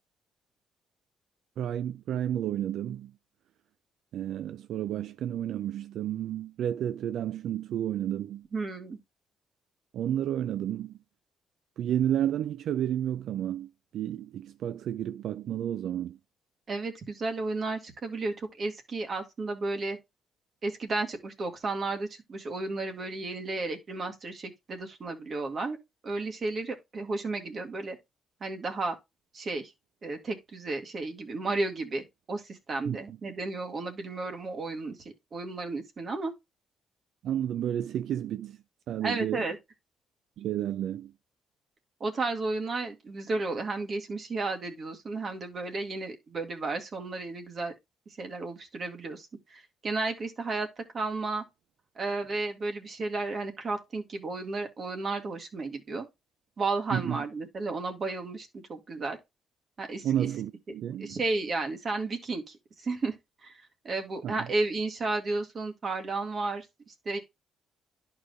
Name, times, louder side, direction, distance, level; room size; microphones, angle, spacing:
voice 1, 1.6-3.1 4.1-8.4 9.9-11.0 11.8-16.2 32.9-33.0 37.2-38.6 38.9-39.5 40.4-41.1 56.9-57.2 60.0-61.2 64.2-64.4, right 11 dB, 75° right, 0.3 m, -31 dB
voice 2, 8.5-9.0 16.7-20.0 20.6-25.8 26.0-28.0 28.4-29.0 29.3-29.7 30.0-36.3 39.0-39.6 42.0-47.7 48.2-51.4 52.0-56.1 56.6-59.2 59.8-60.3 61.0-63.1 63.4-63.6 63.8-67.2, right 3 dB, 45° right, 2.1 m, -33 dB
11.0 x 4.8 x 2.5 m
cardioid pair, 90°, 0 cm